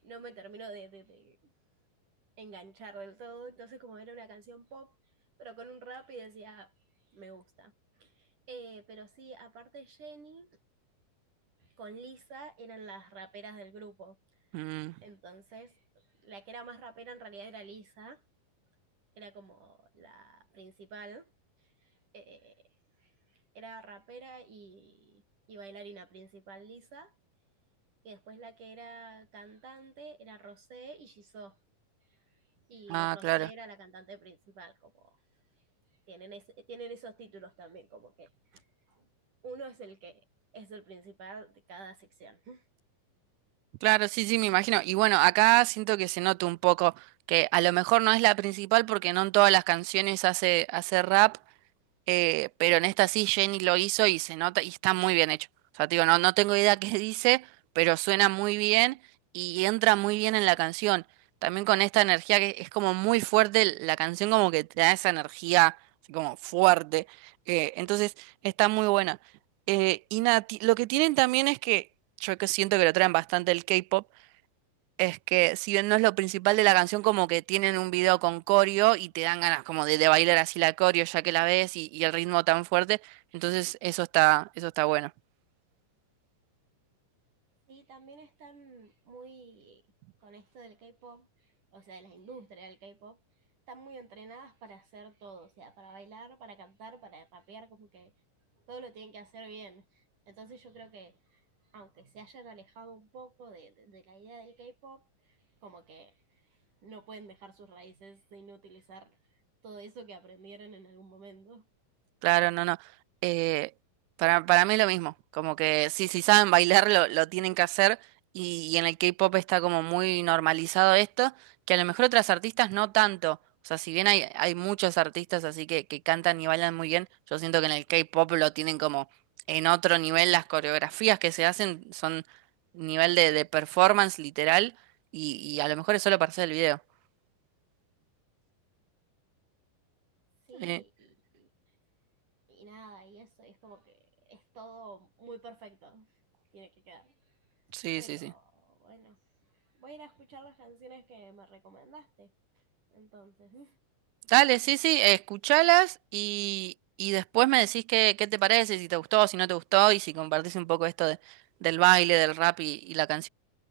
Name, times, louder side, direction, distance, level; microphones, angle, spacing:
voice 1, 0.0-1.4 2.4-4.9 5.4-6.7 7.1-10.6 11.6-14.2 14.9-15.8 16.2-18.2 19.2-21.3 21.8-22.6 23.0-23.1 23.6-25.2 25.5-27.1 28.0-31.6 32.7-35.1 36.1-39.1 39.4-40.2 40.5-42.6 87.7-89.8 90.2-93.2 93.7-98.1 98.7-101.4 101.7-105.4 105.6-106.1 106.8-109.2 109.6-111.7 140.5-141.5 142.5-144.0 144.3-146.1 146.5-147.1 147.9-149.2 149.7-152.3 152.9-153.8, right 4 dB, 60° right, 8.1 m, -49 dB
voice 2, 14.5-14.9 32.9-33.5 43.8-46.9 47.3-51.4 52.1-55.4 55.8-57.5 57.8-59.0 59.3-61.0 61.4-65.8 66.1-67.0 67.5-69.2 69.7-71.8 72.2-74.0 75.0-83.0 83.3-85.1 112.2-112.8 113.2-113.7 114.2-118.0 118.3-121.3 121.7-123.4 123.7-127.1 127.3-129.0 129.5-132.2 132.7-134.7 135.1-136.8 140.6-140.8 147.7-148.3 154.3-156.7 157.0-161.2 161.6-163.3, right 25 dB, 90° right, 1.7 m, -25 dB
omnidirectional pair, 4.0 m